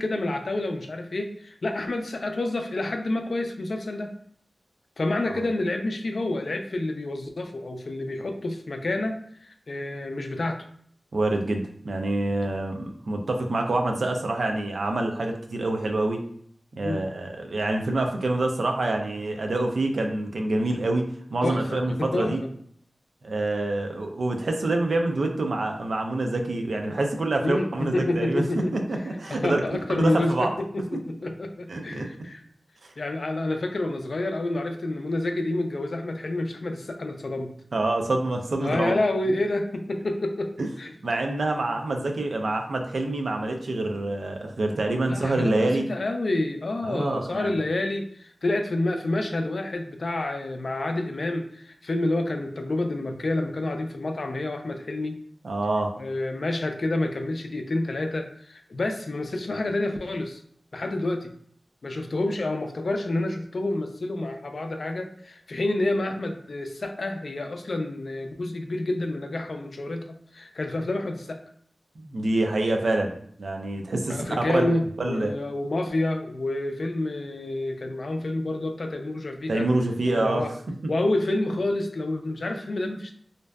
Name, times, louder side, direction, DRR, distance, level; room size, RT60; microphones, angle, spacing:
voice 1, 0.0-4.1 5.0-10.6 16.8-17.1 21.4-22.4 27.4-32.4 33.0-37.5 38.6-40.5 40.8-40.9 45.1-55.2 56.0-60.4 60.7-61.3 61.8-70.1 70.3-71.4 74.1-79.7 80.1-80.5 80.9-83.1, left 2 dB, 70° left, 5 dB, 0.3 m, -28 dB
voice 2, 11.1-16.2 16.8-21.1 21.3-22.4 23.2-29.6 30.1-30.5 30.9-31.0 31.7-32.1 37.7-39.0 40.6-40.7 41.0-45.8 46.8-47.6 55.4-55.9 72.0-73.1 73.4-74.2 74.5-74.7 75.0-75.3 79.5-80.5, right 2 dB, 80° right, 3 dB, 0.3 m, -26 dB
2.5 x 2.1 x 2.2 m, 0.62 s
wide cardioid pair, 60°, 0 cm